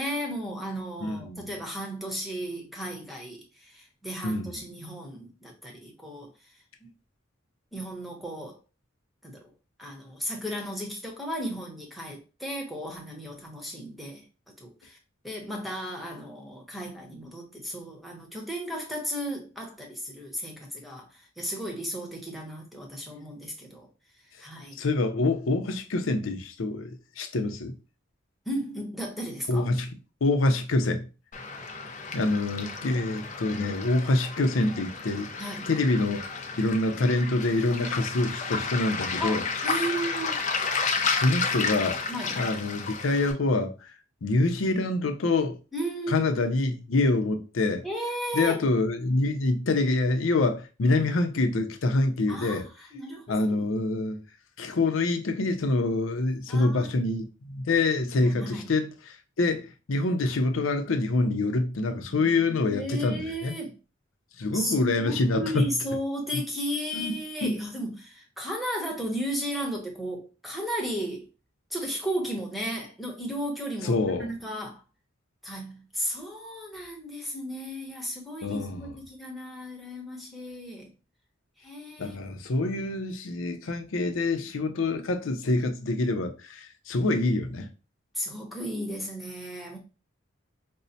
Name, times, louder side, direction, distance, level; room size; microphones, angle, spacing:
voice 1, 0.0-6.3 6.8-6.9 7.7-8.6 9.2-9.5 9.8-14.2 14.6-15.0 15.2-23.9 24.4-24.8 28.5-29.6 35.4-35.7 39.2-40.4 42.1-42.4 45.7-46.4 47.8-48.6 52.3-53.6 56.5-56.9 57.7-57.8 58.2-58.7 62.1-63.7 64.5-71.3 71.7-74.8 75.4-80.9 81.6-82.2 88.1-89.8, equal, ahead, 0.9 m, -35 dB
voice 2, 1.0-1.5 4.2-4.6 24.7-27.7 29.5-30.0 30.2-31.1 32.1-39.4 39.7-39.9 41.2-42.0 42.4-43.9 44.2-45.6 46.1-47.8 48.3-52.7 53.3-54.2 54.6-63.5 64.4-65.7 66.9-67.1 67.4-67.6 73.8-74.3 78.4-79.0 82.0-87.7, left 2 dB, 80° left, 0.6 m, -26 dB
Waves surf, 31.3-43.3, left 4 dB, 40° left, 0.5 m, -32 dB
5.3 x 2.1 x 2.7 m
head